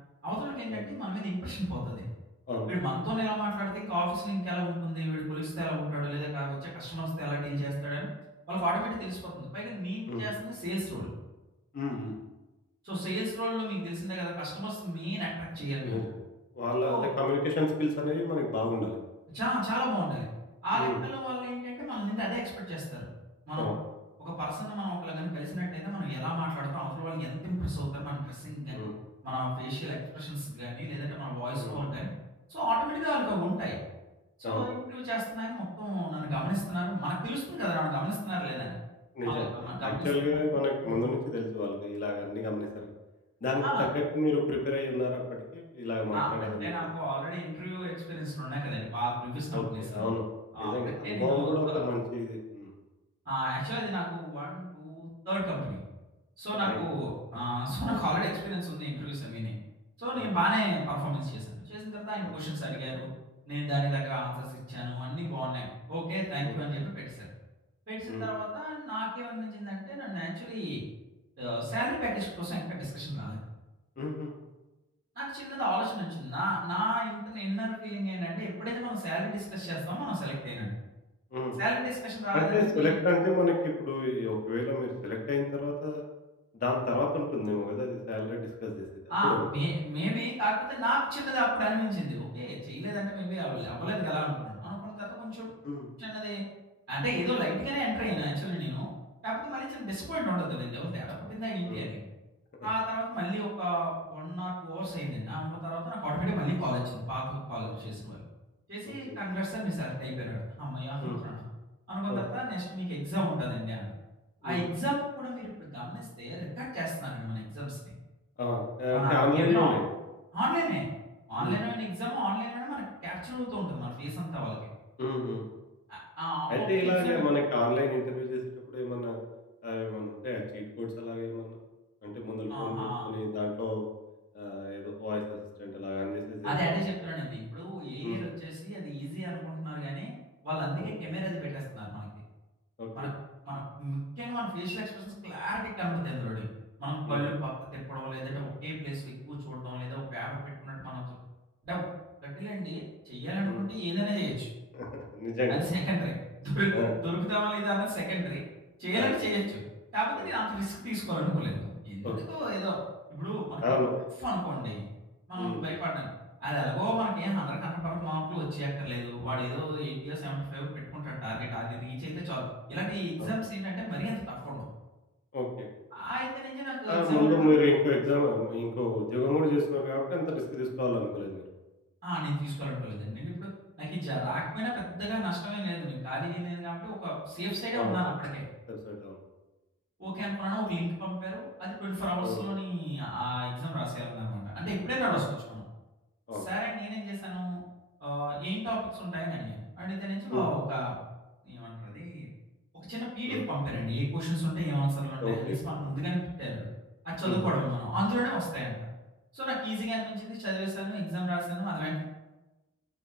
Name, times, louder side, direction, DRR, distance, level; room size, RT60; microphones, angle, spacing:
voice 1, 0.2-2.0 2.7-8.1 8.5-11.1 12.8-16.0 16.8-17.1 19.3-20.3 20.6-23.1 23.5-23.6 24.2-28.9 29.2-32.1 32.5-33.8 34.4-38.7 39.2-40.4 40.8-40.9 43.6-43.8 46.1-50.1 50.5-51.8 53.2-55.8 56.4-59.5 60.0-63.1 63.5-67.2 67.9-70.8 71.4-73.4 75.1-80.7 81.6-82.9 89.1-95.5 96.0-96.4 96.9-98.9 99.2-102.0 102.6-108.2 108.7-111.4 111.9-113.9 114.4-118.0 118.9-119.7 120.3-120.8 121.3-124.6 125.9-127.2 132.5-133.0 136.4-140.1 140.4-142.1 142.9-143.1 143.4-146.4 146.8-151.0 151.6-151.8 152.2-154.5 155.5-156.1 156.4-158.4 158.8-159.6 159.9-162.8 163.1-163.6 164.2-164.8 165.3-166.1 166.4-172.4 172.7-174.6 175.9-177.5 182.0-183.5 183.8-188.4 190.0-195.6 196.4-197.6 198.0-200.9 201.4-202.3 202.9-206.7 207.0-208.9 209.3-212.0, equal, 45° right, -11 dB, 0.8 m, -33 dB
voice 2, 11.7-12.1 15.8-16.1 16.5-19.0 20.7-21.0 23.6-23.8 28.7-28.9 31.6-31.8 34.4-34.6 39.1-39.5 39.8-42.9 43.4-46.7 49.5-50.3 50.6-52.7 56.6-56.8 57.9-58.0 60.1-60.3 62.2-62.3 66.4-66.6 68.1-68.3 74.0-74.3 81.3-81.6 82.3-86.0 86.5-89.4 95.6-95.9 101.7-101.8 108.9-109.2 111.0-111.2 112.1-112.2 114.4-114.7 118.4-119.8 121.4-121.6 125.0-125.5 126.5-128.4 128.7-129.2 129.6-131.6 132.0-133.8 134.3-136.8 138.0-138.2 140.8-140.9 142.8-143.1 147.1-147.3 153.4-153.6 154.7-155.6 156.7-156.9 158.9-159.1 160.2-160.3 162.0-162.2 163.6-163.9 165.3-165.7 173.2-173.3 175.3-175.7 176.9-181.4 187.7-188.0 188.7-189.2 192.2-192.4 195.1-195.2 196.3-196.5 200.3-200.5 203.3-203.4 205.2-205.9 207.2-207.4, left 2 dB, 40° left, 1 dB, 0.3 m, -30 dB
2.7 x 2.0 x 2.3 m, 1.0 s
head